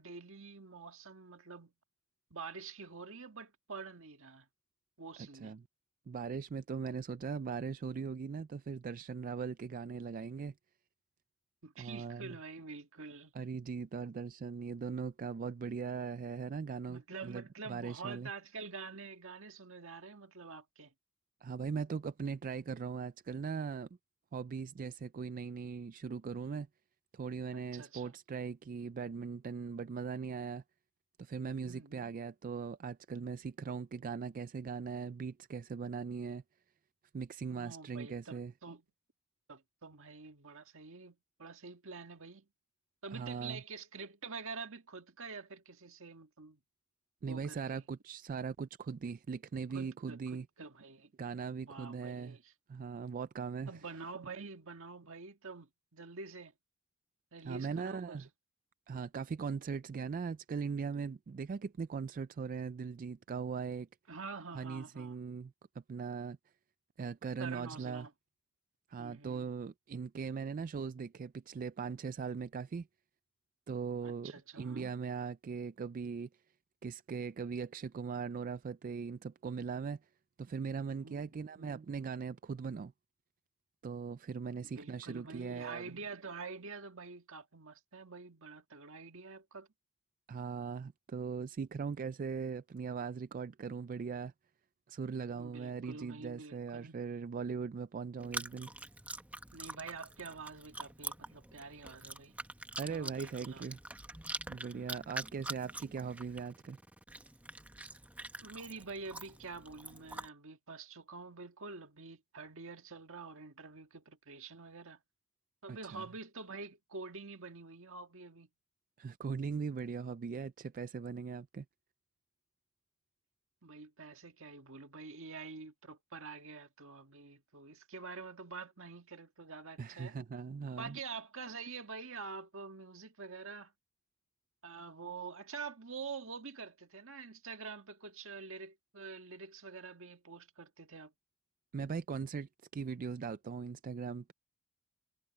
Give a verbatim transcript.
Daily मौसम मतलब बारिश की हो रही है बट पड़ नहीं रहा है, वो सीन अच्छा, है। बारिश में तो मैंने सोचा बारिश हो रही होगी ना तो फिर दर्शन रावल के गाने लगाएंगे। बिल्कुल और भाई बिल्कुल। अरिजीत और दर्शन ये दोनों का बहुत बढ़िया है है ना गानों मतलब मतलब मतलब बारिश बहुत वाले। आजकल गाने गाने सुने जा रहे हैं मतलब आपके। हाँ भाई, मैं तो अपने ट्राई कर रहा हूँ आजकल ना, हॉबीज जैसे कोई नई नई शुरू करूँ मैं। थोड़ी मैंने अच्छा अच्छा। स्पोर्ट्स ट्राई की, बैडमिंटन, बट मज़ा नहीं आया। तो फिर मैं म्यूज़िक पे हम्म। आ गया, तो आजकल मैं सीख रहा हूँ कि गाना कैसे गाना है, बीट्स कैसे बनानी है, मिक्सिंग ओ मास्टरिंग भाई तब कैसे। तो तब तो भाई बड़ा सही बड़ा सही प्लान है भाई। अभी तक हाँ, लाइक स्क्रिप्ट वगैरह भी खुद का या फिर किसी से मतलब नहीं वो भाई, सारा करके। कुछ सारा कुछ खुद ही, लिखने भी खुद का खुद ही, खुद का भाई। गाना भी वाह खुद है। भाई। हाँ, बहुत काम है। अब बनाओ भाई बनाओ भाई तब जल्दी से हाँ रिलीज मैं ना, करो कुछ। हाँ काफ़ी कॉन्सर्ट्स गया ना आजकल इंडिया में। देखा कितने कॉन्सर्ट्स हो रहे हैं, दिलजीत का हुआ एक, हाँ हाँ हनी हाँ हाँ। सिंह अपना, अ, करण करण औजला। औजला। हाँ, तो हम्म। इनके मैंने ना शोज देखे पिछले पाँच छः साल में काफ़ी। तो अच्छा अच्छा हाँ। इंडिया में आके कभी किसके, कभी अक्षय कुमार, नोरा फतेही, इन सबको मिला मैं। तो फिर मेरा मन किया कि ना मैं अपने गाने अब खुद बनाऊं। तो फिर मैंने सीखना बिल्कुल शुरू किया भाई है अब। आइडिया तो आइडिया तो भाई काफी मस्त है भाई, बड़ा तगड़ा आइडिया है आपका तो। हाँ, तो सीख रहा हूँ कैसे अपनी आवाज़ रिकॉर्ड करूँ बढ़िया, सुर लगाऊँ मैं बिल्कुल अरिजीत भाई जैसे, और बिल्कुल। फिर बॉलीवुड में पहुँच जाऊँ एक दिन। नहीं भाई आपकी आवाज भी काफी मतलब प्यारी आवाज है भाई। अरे बहुत भाई, ही थैंक यू। अच्छा। बढ़िया। आप कैसे, आपकी क्या हॉबीज़ है आजकल? मेरी भाई अभी क्या बोलूं, मैं अभी फंस चुका हूँ बिल्कुल, अभी थर्ड ईयर चल रहा और इंटरव्यू की प्रिपरेशन वगैरह। तो अभी अच्छा। हॉबीज तो भाई कोडिंग ही बनी हुई है हॉबी अभी। कोडिंग भी बढ़िया हॉबी है, अच्छे पैसे बनेंगे आपके। भाई पैसे क्या ही बोलूं भाई, एआई प्रॉपर आ गया तो अभी तो इसके बारे में तो बात नहीं करें तो ज्यादा अच्छा है। हाँ। बाकी आपका सही है भाई, आप म्यूजिक वगैरह आ, वो अच्छा आप वो वो भी करते थे ना इंस्टाग्राम पे कुछ लिरिक लिरिक्स वगैरह भी पोस्ट करते थे आप। मैं भाई कॉन्सर्ट्स की वीडियोस डालता हूँ इंस्टाग्राम।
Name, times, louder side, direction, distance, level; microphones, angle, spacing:
voice 1, 0.0-1.7 2.3-4.5 5.0-5.5 11.6-13.3 16.9-20.9 27.5-28.1 31.7-32.2 37.5-38.8 39.5-42.5 43.0-46.6 47.3-47.8 49.7-51.1 51.5-52.5 53.7-56.5 57.3-58.3 64.1-65.2 67.4-68.1 69.0-69.5 74.0-75.0 80.9-81.7 84.6-89.7 95.4-96.9 99.5-102.3 102.9-103.7 108.4-115.0 115.6-118.5 123.6-130.2 130.8-133.7 134.6-141.1, right 4 dB, 65° right, 1.8 m, -47 dB
voice 2, 5.2-5.7 6.1-10.5 11.8-12.4 13.3-18.3 21.4-23.9 24.3-26.7 27.1-30.6 31.2-36.4 37.1-38.5 43.1-43.6 47.2-50.5 51.2-52.4 52.7-53.7 57.4-58.3 58.9-63.9 64.5-65.5 65.9-66.4 67.0-68.1 68.9-72.9 73.7-76.3 76.8-80.1 80.4-82.9 83.8-85.9 90.3-94.3 94.9-98.7 102.8-103.8 104.5-106.8 115.7-116.0 119.0-121.7 129.8-131.0 141.7-144.3, right 5 dB, 40° right, 0.3 m, -40 dB
Chewing mastication, 98.2-110.3, right 2 dB, 5° right, 0.8 m, -45 dB
head